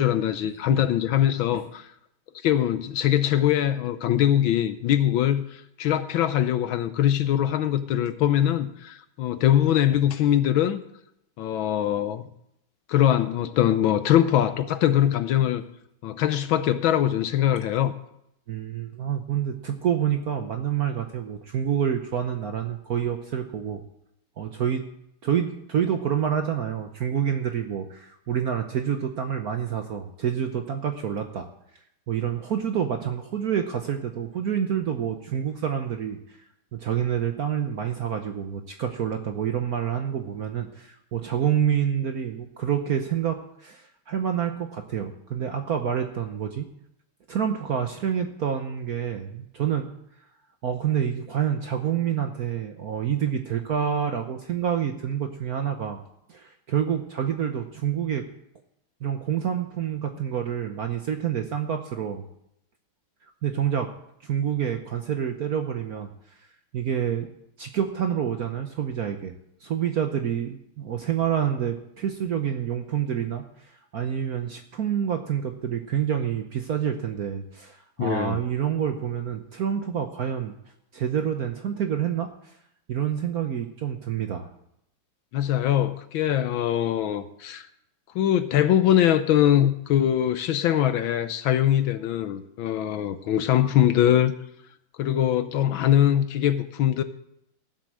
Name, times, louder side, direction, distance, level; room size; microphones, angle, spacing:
voice 1, 0.0-1.9 2.4-10.8 11.4-12.3 12.9-15.6 16.0-17.9 78.0-78.4 85.3-87.7 88.1-94.3 95.0-97.0, left 11 dB, 70° left, 1.4 m, -22 dB
voice 2, 18.5-23.8 24.4-24.8 25.2-31.5 32.1-36.4 36.7-46.7 47.3-49.9 50.6-56.0 56.3-58.3 59.0-62.2 63.4-63.9 64.2-66.1 66.7-67.3 67.6-69.3 69.6-80.5 80.9-82.3 82.9-84.5, right 8 dB, 60° right, 1.0 m, -27 dB
15.0 x 7.7 x 6.3 m
omnidirectional pair, 2.4 m